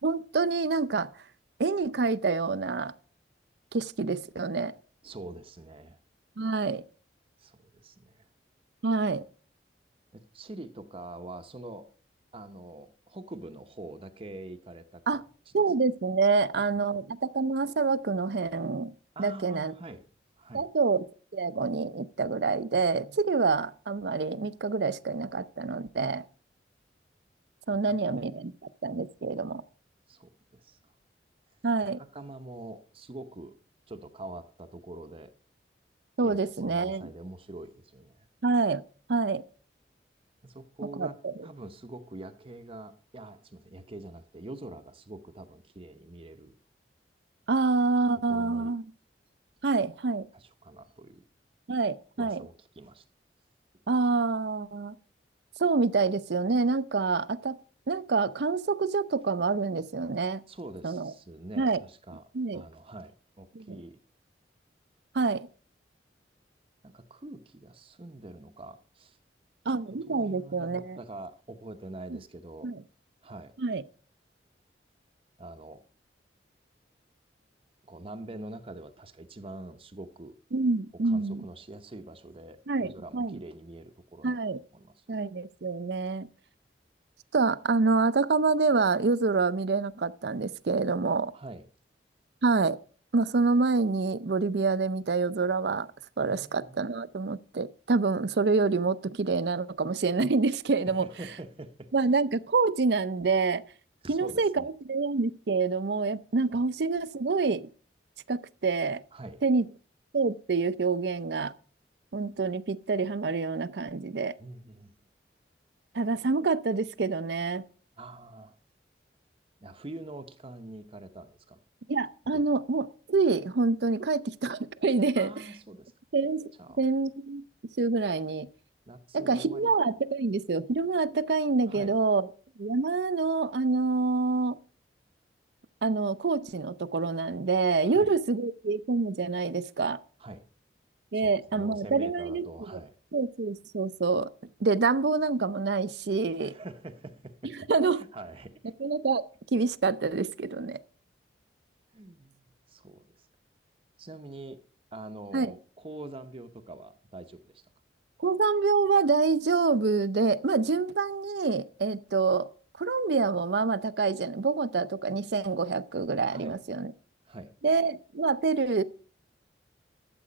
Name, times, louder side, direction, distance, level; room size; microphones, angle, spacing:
voice 1, 0.0-1.1 1.6-2.9 3.7-4.7 6.4-6.8 8.8-9.2 15.1-15.2 15.5-18.9 19.2-19.7 20.5-21.0 21.3-26.2 27.7-28.5 28.8-29.6 31.6-32.0 36.2-37.1 38.4-38.8 39.1-39.4 41.0-41.3 47.5-48.8 49.6-50.3 51.7-52.4 53.9-54.9 55.6-57.6 57.9-60.4 60.8-61.1 61.6-61.8 62.3-62.6 63.5-63.7 65.1-65.5 69.7-71.0 72.1-72.2 72.6-72.8 73.6-73.8 80.5-81.4 82.7-83.4 84.2-84.6 85.1-86.3 87.3-91.3 92.4-92.8 93.1-95.9 96.2-101.1 101.9-103.6 104.1-107.7 108.3-109.0 109.4-109.7 110.1-111.5 112.1-114.3 115.9-117.6 121.9-125.3 126.1-126.5 126.8-127.4 127.8-128.5 129.1-132.3 132.6-134.6 135.8-140.0 141.1-142.5 143.1-144.3 144.6-146.5 147.6-148.0 148.8-149.2 149.5-150.8 155.3-155.5 158.2-162.5 162.8-166.9 167.6-168.8, right 4 dB, 65° right, 0.5 m, -27 dB
voice 2, 5.0-6.0 7.4-8.3 10.1-11.9 12.3-15.2 15.5-15.6 19.2-20.1 20.4-20.7 22.9-23.2 27.8-28.0 30.1-30.9 32.0-33.6 33.9-35.3 36.2-38.3 40.4-46.5 48.3-48.7 50.3-51.3 52.2-53.0 60.5-64.0 66.8-69.2 69.7-72.7 73.2-73.5 75.4-75.8 77.8-80.3 81.0-84.3 84.7-85.0 91.3-91.7 96.2-96.9 100.8-101.9 104.0-104.7 106.5-106.6 109.1-109.4 114.4-114.9 118.0-118.6 119.6-121.6 122.3-122.4 125.2-125.9 126.6-126.8 128.9-129.7 131.7-131.9 137.8-138.1 140.2-140.4 141.1-143.0 146.4-147.5 148.0-148.6 151.9-153.3 154.0-154.6 154.9-157.6 166.3-166.6 167.2-167.5, right 2 dB, 30° right, 0.7 m, -45 dB
12.5 x 7.7 x 5.0 m
head